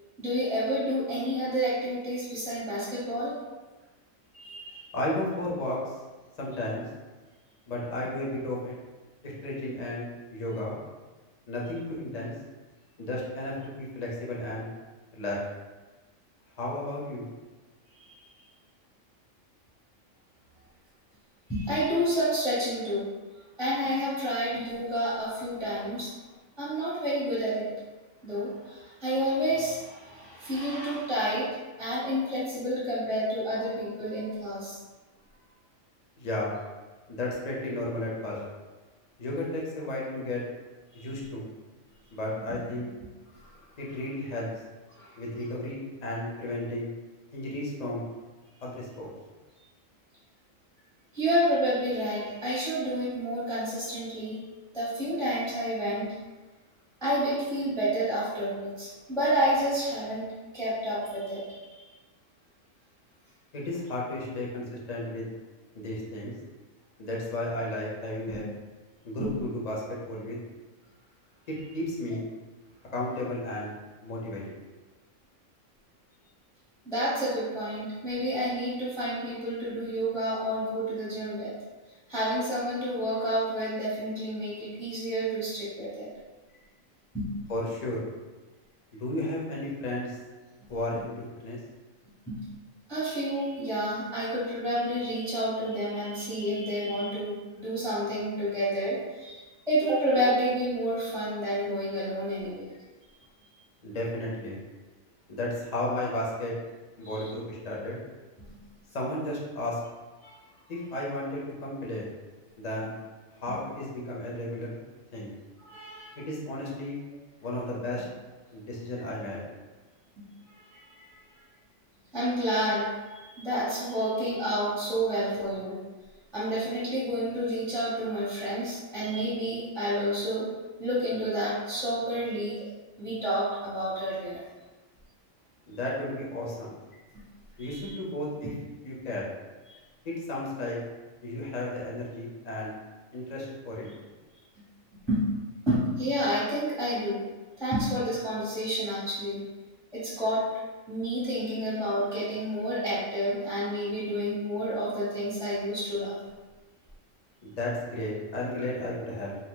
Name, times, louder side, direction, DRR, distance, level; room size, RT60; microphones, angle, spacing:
voice 1, 0.2-3.4 4.3-4.9 21.5-23.1 23.6-26.1 26.6-27.7 28.2-34.8 40.9-41.1 43.4-43.5 45.0-45.2 51.1-54.4 54.7-56.1 57.0-61.9 68.3-68.4 69.2-69.3 76.8-81.5 82.1-86.1 87.1-87.3 92.3-92.4 92.9-102.7 107.0-107.3 110.2-110.4 115.6-116.2 120.5-121.4 122.1-125.8 126.3-130.5 130.8-132.7 133.0-134.5 137.6-137.9 143.8-143.9 145.1-145.2 145.7-147.3 147.6-149.4 149.9-150.5 150.9-156.2, equal, 5° left, -9 dB, 0.7 m, -30 dB
voice 2, 4.9-6.0 6.4-6.9 7.7-8.8 9.2-10.8 11.5-12.3 13.0-14.7 15.1-15.4 16.6-17.2 36.2-36.5 37.1-38.4 39.2-40.4 40.9-41.5 42.1-42.9 43.8-44.5 45.2-46.9 47.3-48.0 48.6-49.1 63.5-65.3 65.7-66.3 67.0-68.5 69.0-70.4 71.5-72.2 72.9-73.7 74.0-74.5 87.5-88.1 89.0-90.2 90.7-91.6 103.8-104.6 105.3-106.5 107.0-108.0 108.9-109.8 110.7-112.0 112.6-112.9 113.4-114.8 115.1-115.3 116.2-117.0 117.4-118.0 118.5-119.4 135.7-136.7 137.6-138.5 138.8-139.3 140.0-140.8 141.2-142.7 143.1-143.9 157.4-159.4, left 1 dB, 45° left, -4 dB, 0.6 m, -33 dB
2.8 x 2.2 x 3.7 m, 1.2 s
omnidirectional pair, 1.4 m